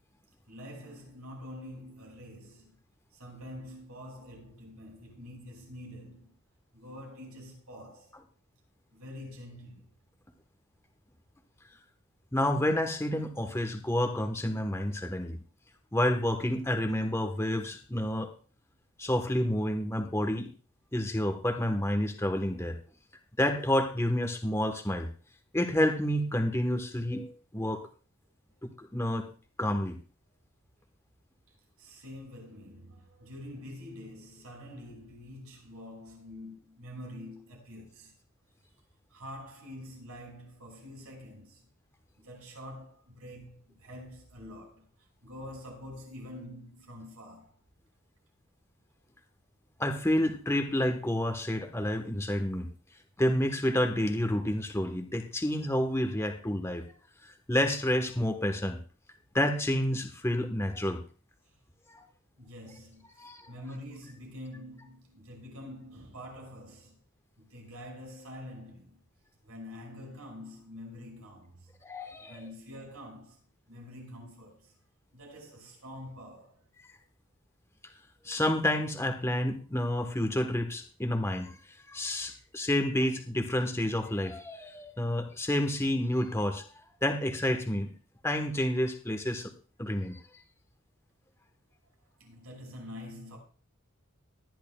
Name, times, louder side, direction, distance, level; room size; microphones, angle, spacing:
voice 1, 0.5-2.8 3.1-6.4 6.7-8.2 8.9-9.9 17.6-17.7 28.6-28.9 31.5-38.1 39.1-41.7 42.2-47.5 61.4-61.6 62.4-67.0 67.4-69.0 69.4-71.7 72.2-74.8 75.1-76.6 92.2-93.4, left 1 dB, 80° right, 5.2 m, -46 dB
voice 2, 12.3-15.4 15.9-18.3 19.0-20.5 20.9-22.8 23.4-25.1 25.5-27.8 28.6-29.3 29.6-30.0 49.8-52.7 53.2-56.8 57.5-58.8 59.3-61.0 61.9-62.0 63.2-63.5 71.8-72.4 78.2-81.6 81.9-86.6 87.0-87.9 88.2-89.5 89.8-90.2, left 1 dB, 10° left, 1.1 m, -29 dB
19.5 x 11.0 x 2.3 m
head